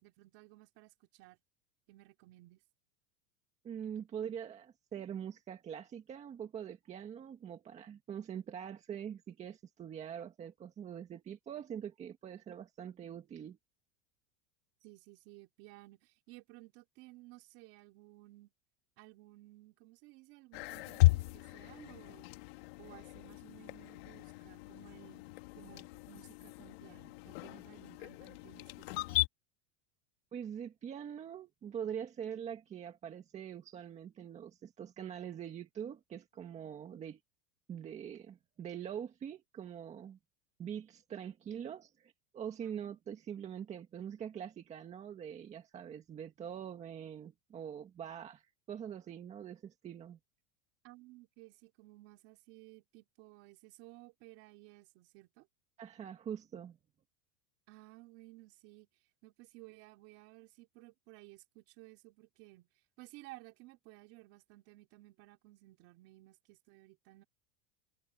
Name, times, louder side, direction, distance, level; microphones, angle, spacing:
voice 1, 0.0-1.4 1.9-2.6 14.8-18.5 19.0-22.3 22.8-25.3 25.5-29.1 42.6-43.0 50.8-55.5 57.7-58.9 59.2-62.7 63.0-67.2, right 20 dB, 45° right, 3.5 m, -57 dB
voice 2, 3.6-13.6 30.3-37.2 37.7-40.2 40.6-48.4 48.7-50.2 55.8-56.8, right 8 dB, 20° right, 1.7 m, -44 dB
sound 1, 20.5-29.3, left 18 dB, 65° left, 2.0 m, -35 dB
supercardioid pair, 165°, 33 cm